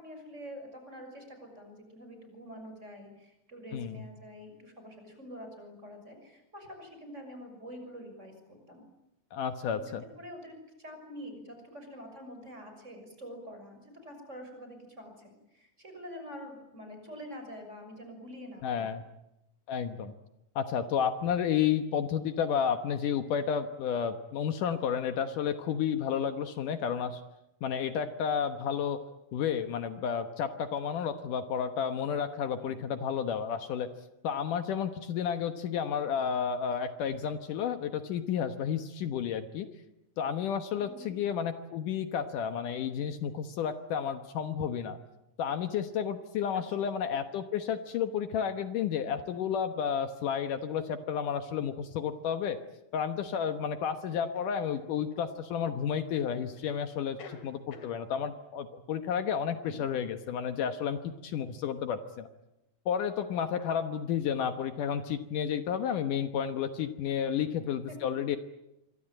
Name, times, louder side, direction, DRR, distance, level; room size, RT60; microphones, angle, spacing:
voice 1, 0.0-8.8 10.2-19.0 32.6-32.8 40.8-41.1 46.5-46.9 59.7-59.9 67.3-68.0, equal, 20° right, 5 dB, 6.6 m, -46 dB
voice 2, 3.7-4.0 9.3-10.0 18.6-19.0 19.7-20.1 20.6-27.2 27.6-29.0 29.3-33.9 34.2-39.7 40.2-45.0 45.4-52.6 52.9-62.3 62.9-68.4, left 8 dB, 70° left, 8 dB, 2.7 m, -31 dB
sound 1, 52.6-52.7 54.4-55.3 56.2-56.7 57.0-58.0, left 5 dB, 55° left, 3.7 m, -50 dB
26.5 x 24.0 x 9.0 m, 0.88 s
omnidirectional pair, 3.9 m